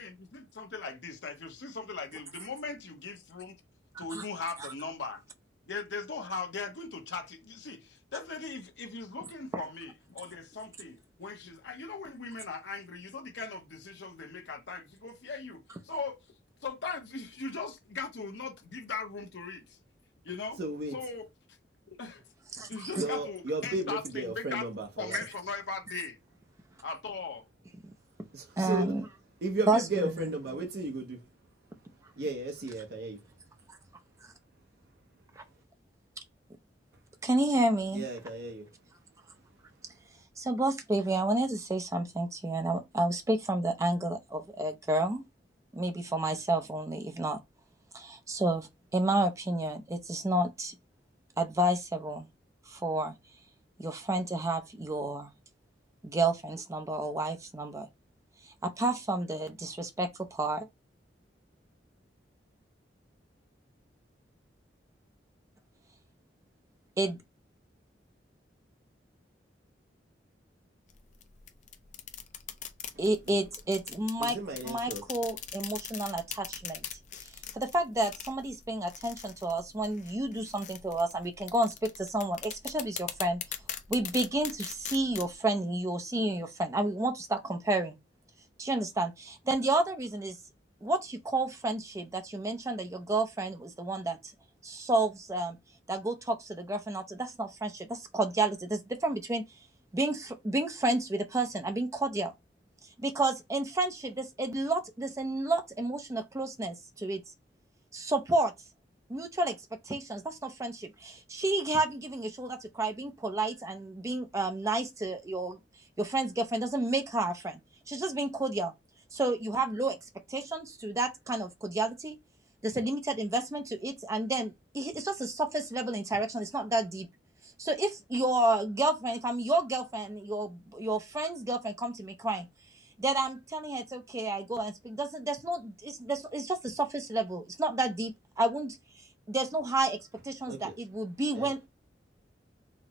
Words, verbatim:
It's not something like this. That if you see something like this, the moment you give room to even have the number, there, there's no how they are going to chat it. You see, definitely if, if he's looking for me or there's something when she's, you know, when women are angry, you know the kind of decisions they make at times. She go fear you. So sometimes you just got to not give that room to it. You know. So wait. So, you just got to your babe that thing, make that comment for no ever day at all. So um, if your babe get your friend number, what thing you go do? Yeah, yeah, I see, yeah, I can hear you. Can you hear me? Yeah, I can hear you. So, boss baby, I wanted to say something to you, and I'll, I'll speak from the angle of a girl, maybe for myself only, if not. So, in my opinion, it is not advisable for your friend to have your girlfriend's number or wife's number. Apart from the disrespectful part, it it it it might micro emotional attachment. For the fact that somebody is paying attention to us when you do something to us, and we can go and speak to someone, especially if it's your friend, we begin to see your friend in you or see you in your friend, and we want to start comparing. Do you understand? Then the other reason is what you call friendship, that you mentioned that your girlfriend was the one that solves, um, that go talks to the girlfriend. After. That's not friendship. That's cordiality. There's a difference between being being friends with a person and being cordial. Because in friendship, there's a lot, there's a lot emotional closeness to it. Support, mutual expectations. That's not friendship. She having giving a shoulder to cry, being polite and being um nice to your your friend's girlfriend doesn't make her a friend. She's just being cordial. So you have low expectations to that kind of cordiality. There's a limited investment to it, and then it's just a surface level interaction. It's not that deep. So if your girlfriend, if I'm your girlfriend, your your friend's girlfriend come to me crying, then I'm telling her it's okay. I go and speak. Doesn't there's no it's there's, it's just the surface level. It's not that deep. I won't. There's no high expectations okay. that it will be yeah. when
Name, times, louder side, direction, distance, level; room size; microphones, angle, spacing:
voice 1, 0.0-3.6 4.0-5.2 5.7-16.2 16.6-19.8 20.2-20.6 20.9-21.3 21.9-22.2 22.7-24.7 25.0-26.2 26.8-27.5, left 4 dB, 75° left, 0.8 m, -39 dB
voice 2, 20.6-21.0 22.9-25.2 28.3-28.9 29.4-31.2 32.2-33.2 37.9-38.6 73.3-73.5 74.2-75.0 140.5-140.7 141.3-141.5, right 2 dB, 60° right, 0.6 m, -34 dB
voice 3, 22.5-23.0 28.6-29.0 29.7-30.3 37.2-38.0 40.4-45.2 45.7-47.4 47.9-50.7 51.4-52.3 52.7-53.2 53.8-55.3 56.0-57.9 58.6-60.7 67.0-67.2 73.0-74.4 74.6-76.8 77.5-83.4 83.9-88.0 88.6-90.4 90.8-94.2 94.6-95.6 95.9-99.5 99.9-102.3 103.0-107.2 107.9-108.5 109.1-109.6 109.9-115.6 116.0-117.6 117.9-118.7 119.1-120.0 120.3-122.1 122.6-127.1 127.6-132.5 133.0-138.1 138.4-138.8 139.3-140.0 140.2-141.7, right 2 dB, 15° right, 0.4 m, -30 dB
sound 1, 70.9-85.3, left 9 dB, 40° left, 0.4 m, -41 dB
4.1 x 2.0 x 2.8 m
head